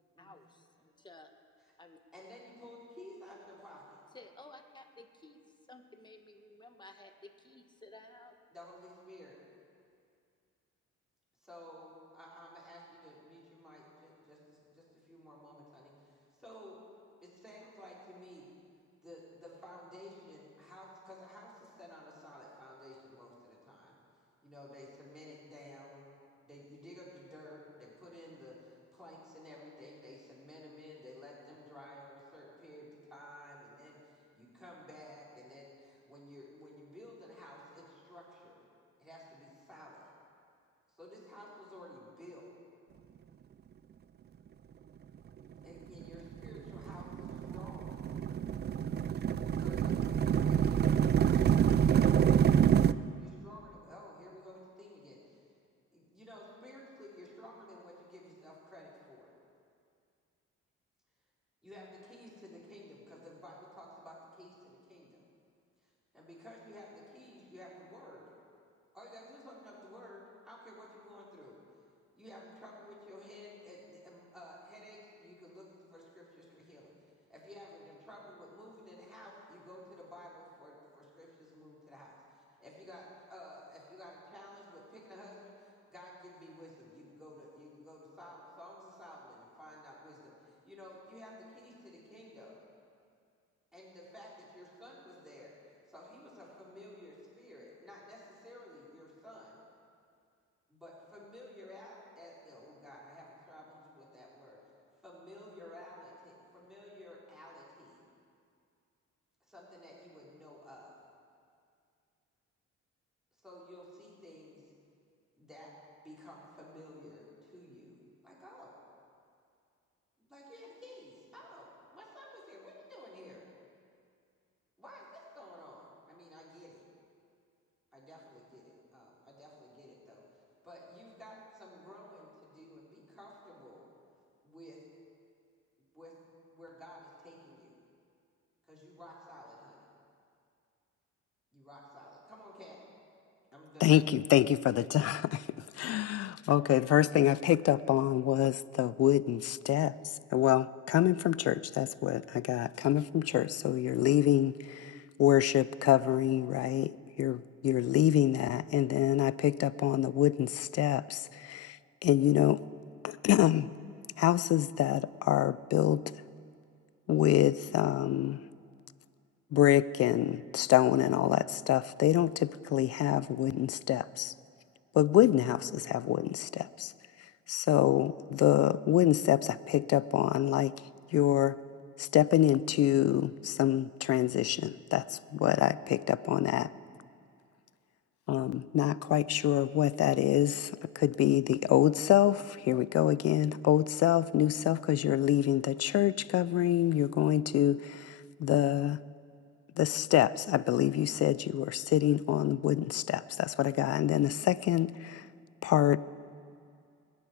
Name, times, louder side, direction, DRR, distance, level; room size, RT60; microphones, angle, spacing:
voice 1, 0.2-1.3 1.8-2.0 4.1-8.3, left 2 dB, 15° left, 5 dB, 1.4 m, -55 dB
voice 2, 2.1-4.0 8.5-9.4 11.4-16.8 17.2-18.5 19.0-23.9 24.4-26.2 26.4-38.7 39.0-40.1 40.9-42.5 45.6-48.0 49.5-51.3 53.2-55.5 55.9-59.3 61.6-65.2 65.8-68.3 68.9-71.6 72.1-76.9 77.3-92.6 93.7-99.6 100.7-104.6 105.0-108.0 109.4-110.9 113.3-114.6 115.4-115.7 116.0-118.0 118.2-118.7 120.3-123.4 124.8-126.8 127.9-133.9 134.4-134.8 135.9-136.1 136.5-137.8 138.6-139.9 141.5-142.8 143.5-143.9, left 1 dB, ahead, -7 dB, 4.3 m, -53 dB
sound 1, 46.0-52.9, right 9 dB, 35° right, 0.4 m, -27 dB
voice 3, 143.8-145.5 145.8-149.9 150.3-161.8 162.0-162.6 163.0-163.7 164.2-166.0 167.1-168.4 169.5-174.3 174.9-176.9 177.5-180.7 181.1-181.6 182.0-186.7 188.3-199.0 199.8-205.2 205.6-206.0, left 13 dB, 55° left, 19 dB, 0.4 m, -26 dB
22.5 x 10.5 x 4.8 m, 2.3 s
cardioid pair, 90°, 30 cm